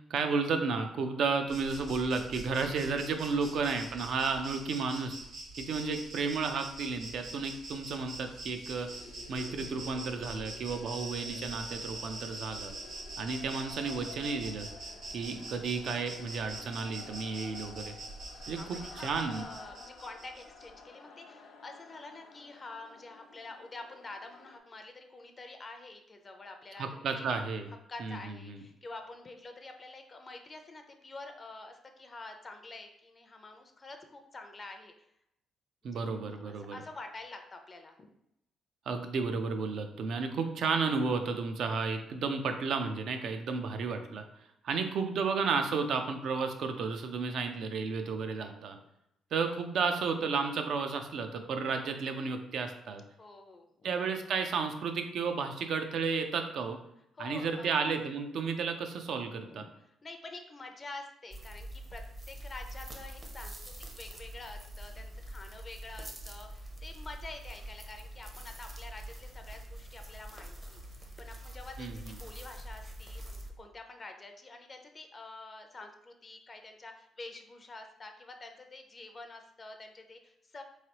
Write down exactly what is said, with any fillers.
काय बोलतात ना, खूपदा तुम्ही जसं बोललात, की घराशेजारचे पण लोकं नाही, पण हा अनोळखी माणूस किती म्हणजे एक प्रेमळ हाक दिली आणि त्यातून एक तुमचं म्हणतात, की एक अ, मैत्रीत रूपांतर झालं किंवा भाऊ-बहिणीच्या नात्यात रूपांतर झालं आणि त्या माणसाने वचनही दिलं, की कधी काय म्हणजे अडचण आली तर मी येईल वगैरे. म्हणजे खूप आम्ही छान. अ, म्हणजे कॉन्टॅक्ट एक्सचेंज केले. मग ते असं झालं ना, की हां, म्हणजे आपल्याला उद्या आपण दादा म्हणून हाक मारली तरी कोणीतरी आहे इथे जवळ आपल्याला म्हणजे हक्काचं आहे. हक्काचा हं, हं, आहे हं. किंवा आपण भेटलो तरी आपल्याला एक मैत्री असते ना, ते प्युअर असतं, की हां, चांगलं आहे, की नाही हा माणूस खरंच खूप चांगला आहे. म्हणजे बरोबर, असं बरोबर. असं वाटायला लागतं आपल्याला. अगदी बरोबर बोललात तुम्ही आणि खूप छान अनुभव होता तुमचा हा. एकदम पटला म्हणजे नाही का, एकदम भारी वाटला. आणि खूपदा बघा ना, असं होतं आपण प्रवास करतो, जसं तुम्ही सांगितलं रेल्वेत वगैरे जाता. तर खूपदा असं होतं लांबचा प्रवास असला, तर परराज्यातल्या पण व्यक्ती असतात. हो, हो. त्यावेळेस काय सांस्कृतिक किंवा भाषिक अडथळे येतात का हो? हो, आणि जर ते अ, आले, तर मग तुम्ही त्याला कसं सॉल्व्ह करता? नाही, पण एक मजा असते. कारण की प्रत्येक राज्याचं एक सांस्कृतिक वेगवेगळं असतं. त्यांचं खाणं वेगळं असतं. ते मजा येते ऐकायला. कारण की आपण आता आपल्या राज्यातल्या सगळ्याच गोष्टी आपल्याला माहिती. पण आपण जेव्हा हं, त्यांची ती हं. बोलीभाषा असती कोणत्या पण राज्याची आणि त्यांचे ते अ, सांस्कृतिक काही त्यांच्या वेशभूषा असतात किंवा त्यांचं ते जेवण असतं, त्यांचे ते सण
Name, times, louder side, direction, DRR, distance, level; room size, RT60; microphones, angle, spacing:
voice 1, 0.1-5.2 5.5-8.9 9.3-12.7 13.2-14.7 15.1-17.9 18.5-19.5 26.8-27.7 28.0-28.2 28.5-28.6 35.8-36.8 38.9-44.2 44.6-48.8 49.3-53.0 53.8-56.8 57.2-59.6 71.8-71.9, right 4 dB, 65° right, 6 dB, 0.5 m, -32 dB
Insect, 1.5-20.7, right 2 dB, 85° right, 1.3 m, -44 dB
sound 1, 8.7-24.6, left 4 dB, 90° left, 0.5 m, -52 dB
voice 2, 18.5-27.5 27.9-35.1 35.8-36.0 36.3-38.1 53.2-53.9 57.1-57.9 59.4-63.5 63.9-80.6, left 2 dB, 30° left, 5 dB, 0.5 m, -48 dB
sound 2, 61.3-73.5, right 1 dB, 25° right, 0.6 m, -45 dB
3.7 x 3.2 x 2.9 m, 0.80 s
cardioid pair, 90°, 0 cm